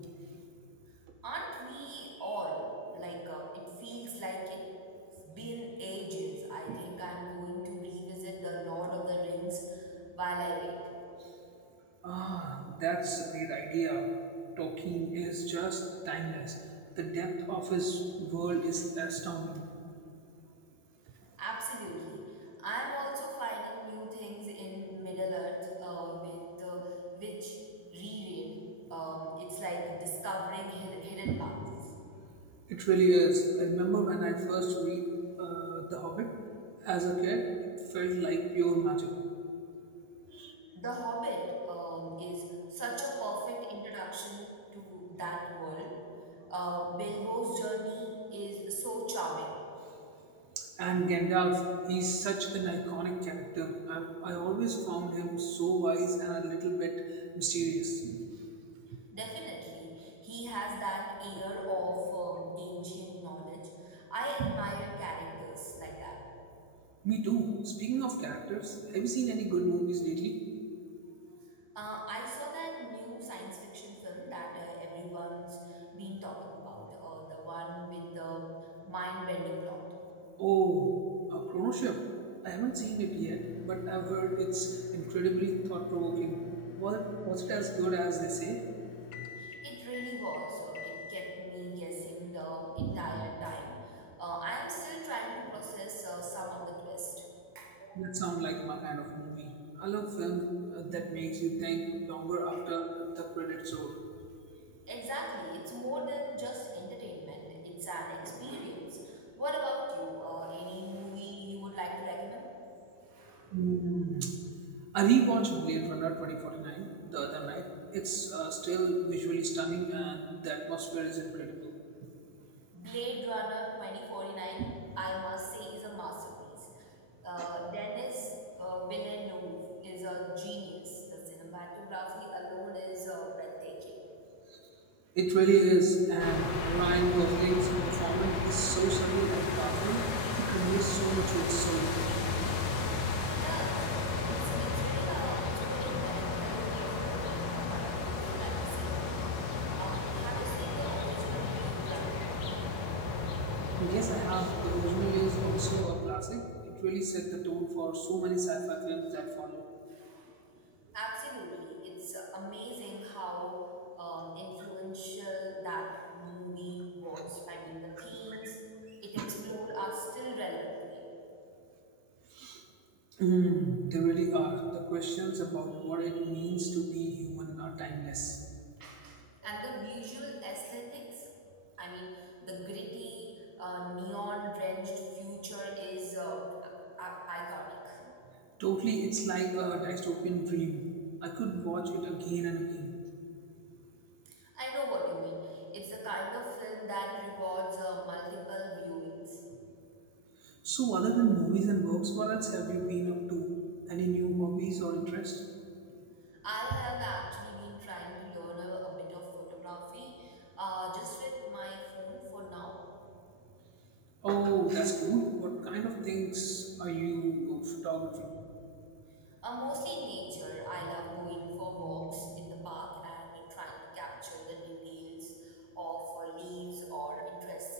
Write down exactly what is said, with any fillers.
Aren't we all? Like, uh, it feels like it's been ages. I think I'm going to revisit The Lord of the Rings while I wait. Ah, that's a great idea. Tolkien is just timeless. The depth of his world is astounding. Absolutely. I'm also finding new things in Middle Earth uh, with uh, which reread. Um, it's like discovering hid- hidden paths. It really is. I remember when I first read uh, The Hobbit as a kid, it felt like pure magic. The Hobbit um, is such a perfect introduction to that world. Uh, Bilbo's journey is so charming. And Gandalf, he's such an iconic character. I, I always found him so wise and a little bit mysterious. Definitely, he has that air of um, ancient knowledge. I admire characters like that. Me too. Speaking of characters, have you seen any good movies lately? Uh, I saw that new science fiction film that uh, everyone's been talking about, uh, the one with the mind bending plot. Oh, a chrono ship. I haven't seen it yet, but I've heard it's incredibly thought provoking. Was, was it as good as they say? It really was. Uh, it kept me guessing the entire time. Uh, I am still trying to process uh, some of the twist. That sounds like my kind of movie. I love films uh, that makes you think longer after the credits roll. Exactly, it's more than just entertainment, it's an experience. What about you? Uh, any movie you would like to recommend? I rewatched Blade Runner twenty forty-nine the other night. It's uh, still visually stunning and the atmosphere is incredible. Blade Runner twenty forty-nine, I must say, is a masterpiece. Uh, Denis uh, Villeneuve is a genius. The cinematography alone is uh, breathtaking. It really is, and Ryan Gosling's performance is so subtle and powerful. He conveys so much with soul. He does. It's it's been a it's been an incredible year for him, uh, if I must say. Um, have you seen the original Blade Runner? Yes, I have. The original is also a classic. It really set the tone for so many sci-fi films that follow. Absolutely, it's uh, amazing how um, influential that movie was. I mean, the themes it explored are still relevant today. They really are. The questions about what it means to be human are timeless. And the visual aesthetics, I mean, the gritty, uh, neon drenched future is uh, i- i- iconic. Totally, it's like a dystopian dream. I could watch it again and again. I know what you mean. It's the kind of film that rewards uh, multiple viewings. So, other than movies and books, what else have you been up to? Any new hobbies or interests? I have actually been trying to learn a, a bit of photography, uh, just with my phone for now. Oh, that's cool. What kind of things are you uh, photography? Uh, mostly nature. I love going for walks in the park and trying to capture the details of uh, leaves or interesting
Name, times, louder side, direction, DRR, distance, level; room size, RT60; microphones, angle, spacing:
voice 1, 1.2-4.7 5.2-10.9 21.2-27.6 27.9-28.6 28.9-31.6 40.2-45.9 46.5-49.6 58.9-66.3 71.7-79.8 89.4-97.2 97.5-98.0 102.5-102.6 104.9-112.5 113.1-113.5 116.9-117.1 122.7-124.6 124.9-127.0 127.2-128.3 128.6-129.6 129.8-134.0 143.2-143.9 144.3-149.3 149.8-152.2 159.1-159.2 159.9-160.4 160.9-163.7 164.0-168.6 169.0-171.0 178.8-181.3 181.8-188.0 194.2-199.4 206.4-212.8 219.2-227.7, right 1 dB, 10° right, -1 dB, 1.0 m, -39 dB
voice 2, 12.0-14.1 14.6-16.6 17.0-19.6 31.3-31.4 32.7-35.1 35.4-36.3 36.8-37.5 37.9-39.1 40.3-40.5 50.6-51.6 51.9-58.2 64.4-64.5 67.0-70.3 80.4-80.9 81.3-82.0 82.4-86.4 86.8-88.6 92.8-93.0 98.0-103.9 113.5-114.3 114.9-117.7 117.9-121.7 127.4-127.5 134.5-134.6 135.2-140.1 140.4-142.0 142.4-142.5 152.4-153.1 153.8-156.4 156.8-159.6 168.4-168.5 169.2-169.3 172.3-172.6 173.2-178.4 188.6-190.9 191.2-192.9 200.4-203.5 203.9-205.4 214.2-218.3, right 4 dB, 75° right, 5 dB, 2.5 m, -32 dB
sound 1, 82.7-93.0, left 8 dB, 85° left, 1.6 m, -47 dB
sound 2, 136.2-155.8, left 3 dB, 65° left, 3.1 m, -33 dB
12.5 x 11.0 x 7.9 m, 2.8 s
omnidirectional pair, 4.8 m